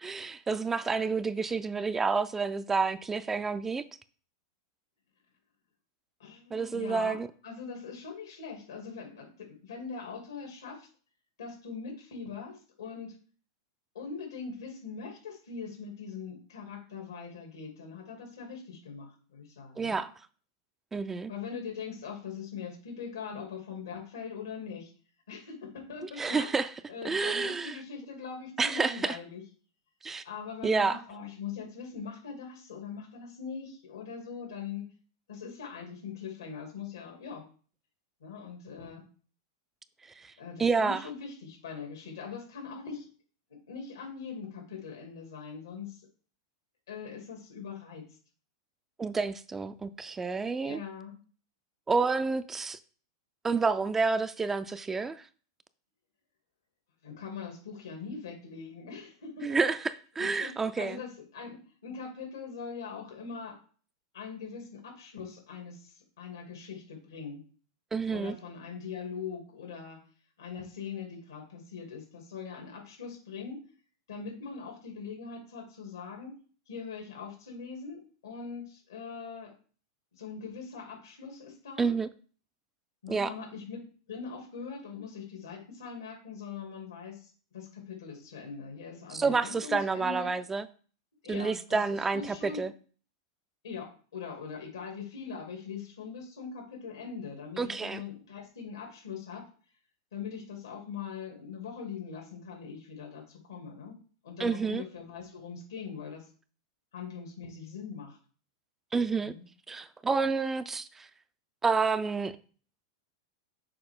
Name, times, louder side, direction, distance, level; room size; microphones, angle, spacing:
voice 1, 0.0-3.8 6.5-7.3 19.8-20.1 20.9-21.3 26.2-26.7 27.0-27.8 28.6-29.2 30.0-30.2 30.6-31.0 40.2-40.3 40.6-41.0 49.0-50.8 51.9-52.8 53.4-55.2 59.4-61.0 67.9-68.3 81.8-82.1 83.1-83.3 89.1-90.7 91.3-92.7 97.6-98.0 104.4-104.8 108.9-109.3 109.7-111.1 111.6-112.3, right 4 dB, 15° right, 0.4 m, -29 dB
voice 2, 6.2-10.9 11.4-13.2 13.9-20.0 21.3-24.9 25.3-26.5 26.9-29.4 30.2-34.8 35.3-37.5 38.2-39.0 40.4-43.1 43.5-46.0 46.9-48.1 50.6-51.2 57.0-59.6 60.2-63.6 64.1-67.4 68.1-70.0 70.4-73.6 74.1-76.3 76.7-79.5 80.1-81.9 83.0-83.8 84.1-90.3 91.2-92.7 93.6-99.4 100.1-104.0 104.2-106.3 106.9-108.2 109.2-109.4, left 6 dB, 90° left, 2.7 m, -42 dB
6.9 x 4.8 x 3.7 m
hypercardioid pair, 115°, 2 cm